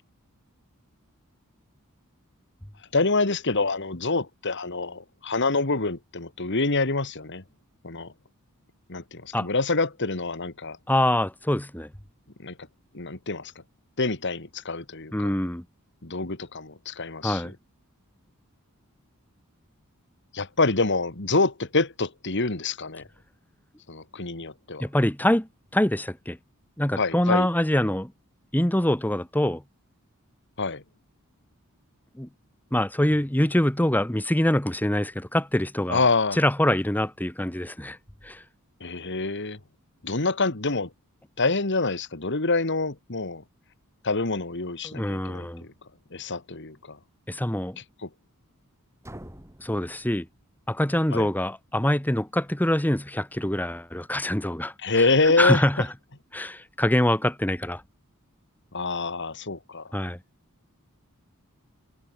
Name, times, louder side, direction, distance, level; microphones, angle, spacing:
voice 1, 2.9-7.4 7.8-8.1 8.9-10.8 12.4-12.6 12.9-13.5 14.0-15.3 16.0-17.4 20.3-23.1 23.9-24.8 27.0-27.5 30.6-30.8 35.9-36.4 38.8-39.6 40.0-40.9 41.4-43.4 44.0-45.7 46.1-47.0 48.0-48.1 51.1-51.3 54.8-55.6 58.7-59.9, left 3 dB, 55° left, 2.2 m, -26 dB
voice 2, 10.9-11.9 15.1-15.6 17.2-17.5 24.8-26.4 26.8-28.1 28.5-29.6 32.2-32.3 32.7-36.0 36.3-38.0 38.2-38.4 44.8-45.6 47.3-47.8 49.6-50.3 50.7-55.9 56.3-57.8 59.9-60.2, left 1 dB, 10° left, 1.4 m, -25 dB
sound 1, 49.0-50.9, right 1 dB, 15° right, 5.9 m, -47 dB
head